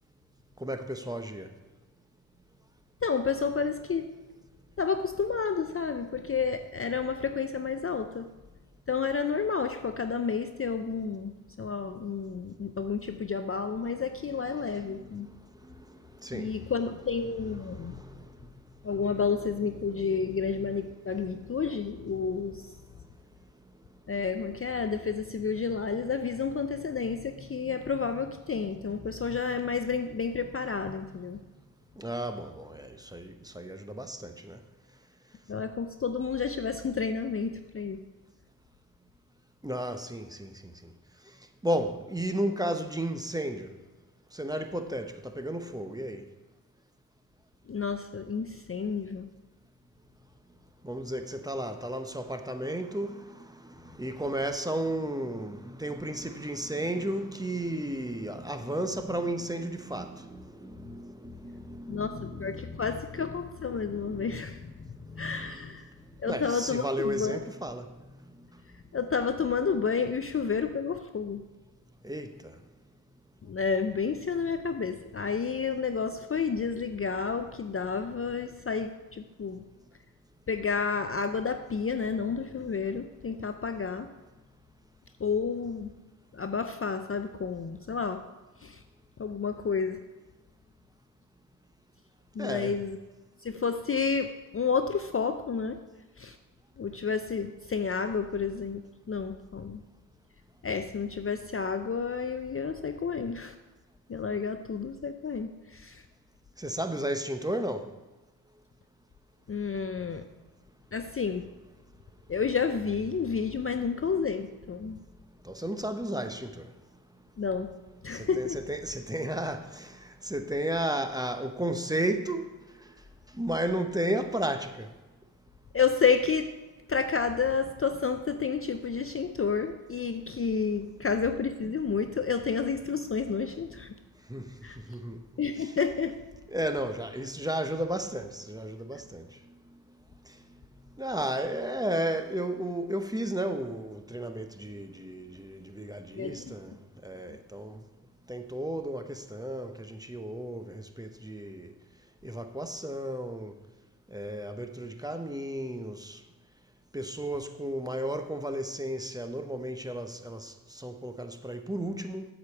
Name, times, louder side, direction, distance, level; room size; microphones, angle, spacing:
voice 1, 0.6-1.5 14.9-15.3 16.2-16.5 16.8-16.9 17.2-18.2 27.2-27.3 32.0-34.6 39.6-40.5 41.6-43.7 44.3-46.2 50.8-62.8 63.8-64.2 66.3-67.9 72.0-72.5 92.4-92.8 106.6-107.9 115.4-116.7 117.7-117.8 118.1-122.5 123.3-124.9 134.3-134.5 134.9-135.2 135.6-135.7 136.5-139.2 141.0-146.8 147.0-147.8 148.3-151.7 152.2-153.5 154.1-156.2 156.9-162.3, right 1 dB, 10° right, 0.8 m, -33 dB
voice 2, 3.0-4.0 4.8-8.3 8.9-15.3 16.3-18.0 18.8-22.7 24.1-31.4 35.5-38.0 47.7-49.3 61.9-64.7 65.1-65.8 66.2-67.4 68.9-71.4 73.5-79.6 80.5-84.1 85.2-85.9 86.3-88.2 88.6-88.8 89.2-90.0 92.4-93.0 93.4-94.3 94.5-95.8 96.2-96.4 96.8-98.8 99.1-99.8 100.6-103.5 104.1-106.0 109.5-110.2 110.9-111.5 112.3-115.0 117.4-117.7 118.0-118.6 125.7-126.5 126.9-133.9 134.6-134.8 135.4-136.1 146.2-146.4, left 5 dB, 30° left, 0.5 m, -30 dB
7.9 x 5.1 x 7.1 m
cardioid pair, 55°, 43 cm